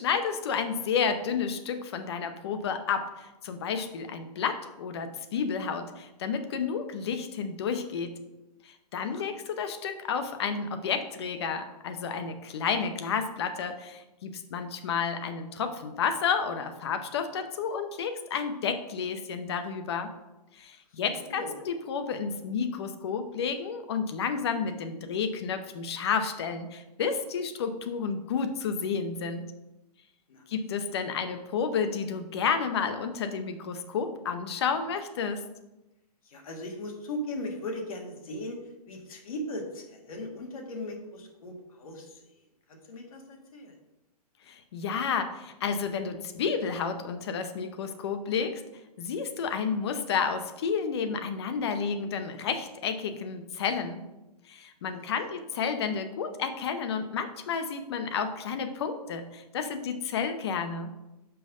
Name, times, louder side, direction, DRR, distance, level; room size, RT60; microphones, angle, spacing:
voice 1, 0.0-8.2 8.6-20.1 20.5-29.5 30.5-35.4 44.5-48.6 49.0-54.0 54.5-60.9, left 6 dB, 40° left, 8 dB, 0.7 m, -31 dB
voice 2, 8.9-9.3 20.9-21.5 30.3-30.4 36.2-38.6 38.9-42.3 42.7-43.7 55.1-55.3, left 1 dB, 60° left, 1 dB, 1.7 m, -38 dB
5.5 x 5.1 x 5.3 m, 0.98 s
hypercardioid pair, 170°, 20 cm